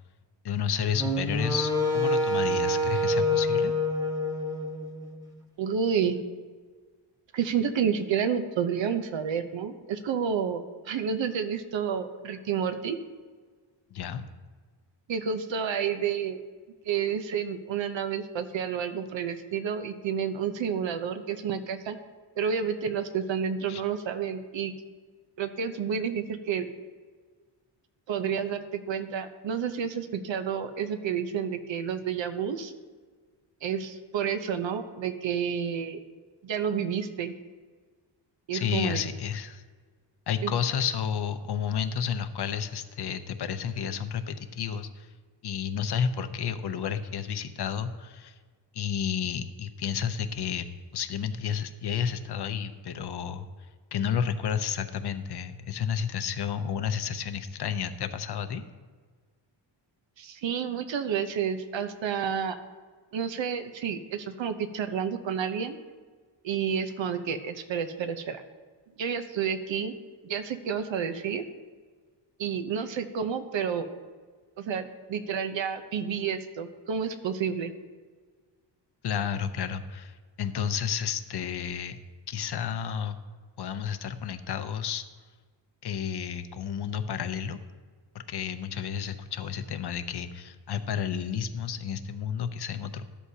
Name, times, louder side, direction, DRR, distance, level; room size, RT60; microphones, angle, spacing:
voice 1, 0.4-3.7 13.9-14.2 23.7-23.8 38.5-39.6 40.3-45.1 45.4-48.4 48.7-50.7 50.9-53.5 53.9-58.6 79.0-82.0 82.3-83.2 83.6-85.0 85.8-87.6 88.1-93.0, left 7 dB, 60° left, 9 dB, 0.8 m, -31 dB
Wind instrument woodwind instrument, 1.0-5.2, left 1 dB, 10° right, 1.4 m, -27 dB
voice 2, 5.6-6.2 7.3-13.0 15.1-16.4 16.8-22.0 22.4-24.7 25.4-26.7 28.1-32.7 33.6-36.0 36.4-37.3 38.5-39.0 40.4-40.5 60.2-62.6 63.1-65.8 66.4-68.4 69.0-69.9 70.2-71.4 72.4-73.9 74.6-77.7, right 7 dB, 70° right, 9 dB, 0.9 m, -30 dB
13.0 x 12.5 x 2.8 m, 1.5 s
wide cardioid pair, 125°, 46 cm